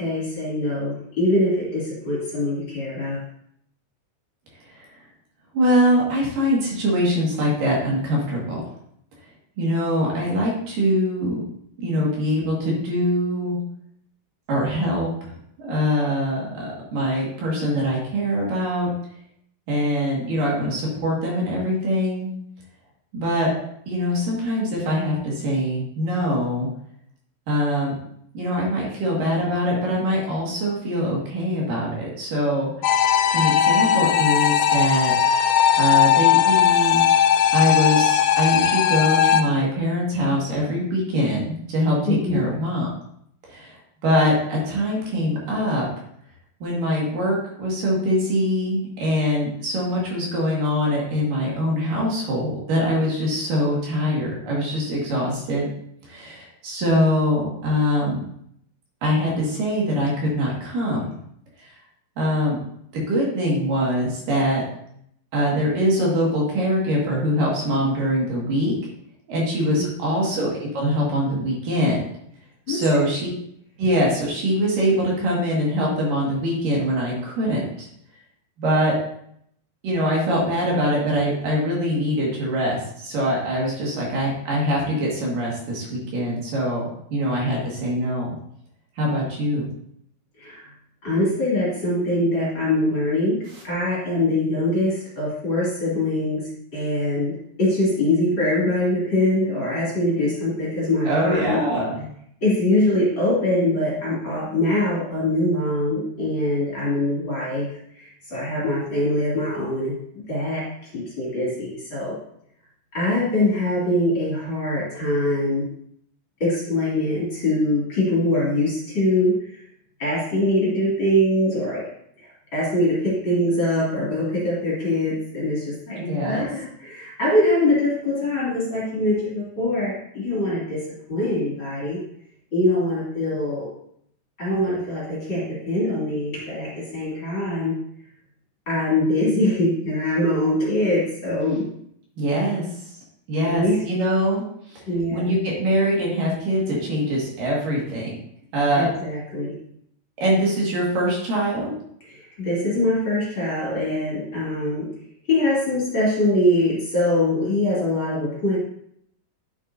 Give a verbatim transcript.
They say no, even if it disappoints someone you care about. Well, I find situations like that uncomfortable. You know, I like to, you know, be able to do or help uh, my person that I care about. And, you know, I want to support them in everything. But, you know, sometimes if I have to say no, um, you know, I might feel bad about it, but I might also feel okay about it. So, an example is that uh, lately I was, I usually go to my parents' house every weekend to help take care Mhm. of mom. But a time came up when my work was so busy and so much was going on i- in my own household that I was just so tired. I was just exhausted. So um, I had to say that I could not come. Um, the good thing was that uh, there is a local caregiver who helps mom during the week, and she was Mhm. also able to help on the weekend. That's So she, great. yeah, so she was able to come in and help them on the weekend when I couldn't. But you know, I felt bad about it, but I I really needed to rest. So I, I was just like, I I have to get some rest this weekend. So you know, I had to say no. How about you? Honestly, that's something that I'm learning. I am the youngest of four siblings, and it's just easy for everybody to depend or ask me to do something because my Oh time yeah. is usually open, but I'm a now a new mom and I'm a new wife, so I have my family of my own, and that keeps me busy. So I've been having a hard time explaining to people who are used to asking me to do things or asking me to pick things up or go pick up their kids, and it's just like, "What?" Yes. I've been having a difficult time because, like you mentioned before, you don't wanna disappoint anybody. You don't wanna feel I don't wanna feel like they can't depend on me, but at the same time, I'm busy and I have my own kids, so Yes. Yes. we You know, when yeah, you get married and have kids, it changes everything. Uh, exactly. and this is your first child? This is my first child, and, um, he has some special needs, so he has a lot of appointments.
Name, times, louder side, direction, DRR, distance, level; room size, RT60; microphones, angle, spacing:
voice 1, 0.0-3.2 42.0-42.4 69.8-69.9 72.7-72.8 90.4-90.7 91.0-101.6 102.4-107.7 107.9-112.2 112.9-115.7 116.4-119.6 120.0-121.9 122.2-132.0 132.5-133.7 134.4-137.8 138.7-141.7 143.4-143.8 144.9-145.3 148.7-149.5 152.0-154.9 155.2-158.6, left 1 dB, 35° left, -6 dB, 3.4 m, -23 dB
voice 2, 5.5-8.6 9.6-11.4 11.8-13.6 14.5-15.3 15.6-16.7 16.9-18.9 19.7-22.3 23.1-23.5 23.9-26.7 27.5-28.0 28.3-32.7 33.3-35.1 35.8-37.0 37.5-42.9 43.5-43.8 44.0-45.9 46.6-55.7 56.1-58.2 59.0-61.0 62.2-62.6 62.9-64.6 65.3-68.7 69.3-70.5 70.7-72.0 72.7-73.3 73.8-77.9 78.6-78.9 79.8-88.4 89.0-89.6 101.1-102.1 126.0-126.5 142.2-142.6 143.3-144.4 144.7-144.8 145.1-148.1 148.5-148.9 150.2-151.7, equal, 70° right, -3 dB, 3.7 m, -23 dB
sound 1, 32.8-39.4, left 9 dB, 85° left, 1.8 m, -18 dB
9.7 x 7.5 x 2.8 m, 0.70 s
omnidirectional pair, 4.1 m